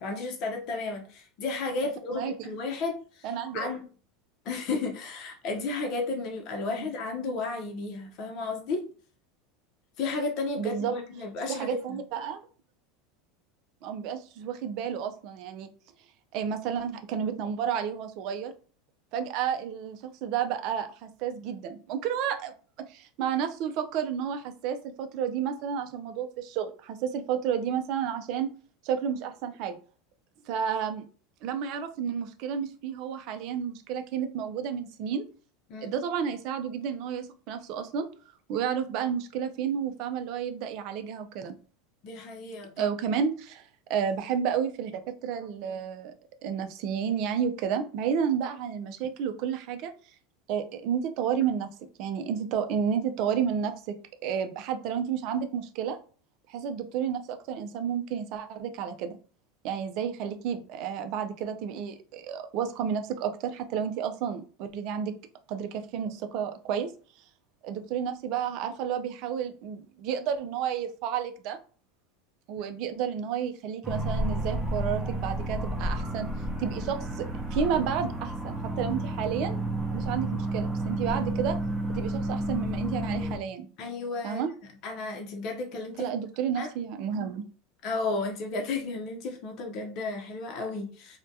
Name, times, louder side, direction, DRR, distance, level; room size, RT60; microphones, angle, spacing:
voice 1, 0.0-3.3 3.5-3.8 4.4-8.9 10.0-12.0 35.7-35.9 42.0-42.9 72.6-72.7 81.1-81.2 83.8-84.4 84.8-86.1 86.6-86.7 87.8-91.2, left 3 dB, 55° left, 2 dB, 0.6 m, -33 dB
voice 2, 2.1-2.5 3.2-3.7 6.8-6.9 10.6-10.9 11.5-12.4 13.8-15.7 16.3-18.5 19.1-22.5 22.9-28.5 28.8-29.8 30.5-31.0 31.4-35.2 35.8-38.1 38.5-41.6 42.8-46.1 46.4-49.9 50.5-51.7 52.0-54.0 54.2-56.0 56.5-59.2 59.6-65.1 65.5-66.9 67.6-71.6 72.5-76.3 76.6-79.6 79.9-81.6 81.9-83.7 84.2-84.5 86.0-87.4, right 8 dB, 60° right, 7 dB, 0.4 m, -31 dB
sound 1, 73.8-83.4, right 1 dB, 5° right, 0.7 m, -31 dB
2.2 x 2.1 x 2.7 m, 0.39 s
hypercardioid pair, 100°, 0 cm